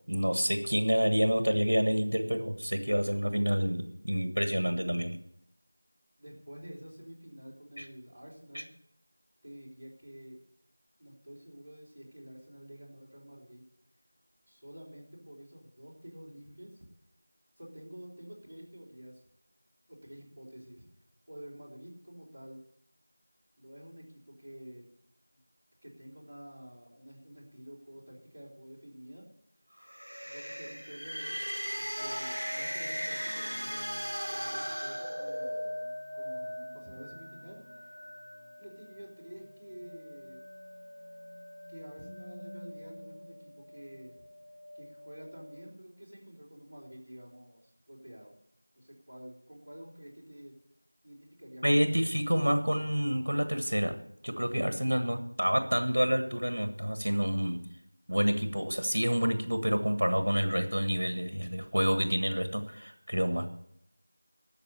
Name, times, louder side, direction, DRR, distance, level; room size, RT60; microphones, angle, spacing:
voice 1, 0.1-5.2 7.8-7.9 8.5-8.6 51.6-54.0 54.2-57.6 58.1-63.5, equal, 65° right, 9 dB, 1.5 m, -28 dB
voice 2, 6.2-8.7 9.4-10.4 11.0-13.6 14.5-16.8 17.5-19.3 19.9-22.6 23.6-24.8 25.3-25.4 25.8-29.3 29.5-29.7 30.2-33.8 34.3-35.6 36.1-37.9 38.6-40.4 41.7-44.2 44.7-48.3 48.7-50.5 51.0-51.8, equal, 30° right, -6 dB, 4.0 m, -49 dB
sound 1, 29.8-35.9, equal, 90° right, 0.6 m, -37 dB
sound 2, 32.0-45.7, equal, 65° left, 1.6 m, -44 dB
13.0 x 7.3 x 8.2 m, 0.70 s
figure-of-eight pair, 175°, 0 cm